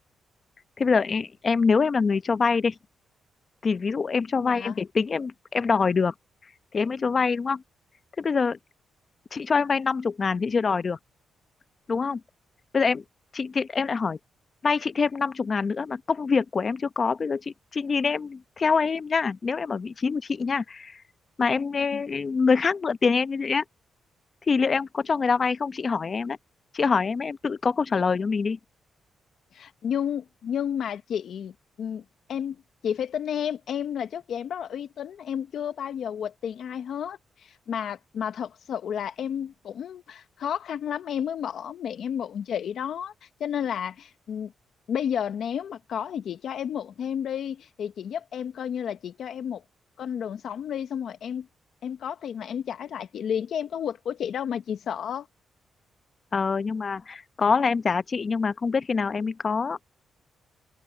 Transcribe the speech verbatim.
Thế bây giờ em, em nếu em là người cho vay đi, thì ví dụ em cho vay em Dạ. phải tính em em đòi được thì em mới cho vay đúng không? Thế bây giờ chị cho em vay năm chục ngàn chị chưa đòi được đúng không? Bây giờ em, chị thì em lại hỏi vay chị thêm năm chục ngàn nữa mà công việc của em chưa có. Bây giờ chị chị nhìn em, theo em nhá, nếu em ở vị trí của chị nha, mà em, em người khác mượn tiền em như vậy á, thì liệu em có cho người ta vay không? Chị hỏi em đấy, chị hỏi em em tự có câu trả lời cho mình đi. nhưng nhưng mà chị, ừ, em chị phải tin em em là trước giờ em rất là uy tín, em chưa bao giờ quỵt tiền ai hết. Mà mà thật sự là em cũng khó khăn lắm em mới mở miệng em mượn chị đó, cho nên là, ừ, bây giờ nếu mà có thì chị cho em mượn thêm đi, thì chị giúp em coi như là chị cho em một con đường sống đi, xong rồi em em có tiền là em trả lại chị liền, chứ em có quỵt của chị đâu mà chị sợ. Ờ nhưng mà có là em trả chị, nhưng mà không biết khi nào em mới có.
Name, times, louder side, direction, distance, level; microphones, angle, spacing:
voice 1, 0.8-2.8 3.6-6.1 6.7-7.6 8.2-8.6 9.3-11.0 11.9-12.2 12.7-13.0 13.3-14.2 14.6-21.0 21.4-23.6 24.5-26.4 26.7-28.6 56.3-59.8, left 5 dB, 45° left, 0.9 m, -25 dB
voice 2, 4.4-4.8 21.9-22.0 29.5-32.0 32.3-32.6 32.8-44.5 44.9-49.6 50.0-51.5 51.8-55.3, left 8 dB, 70° left, 1.0 m, -31 dB
cardioid pair, 75°, 0 cm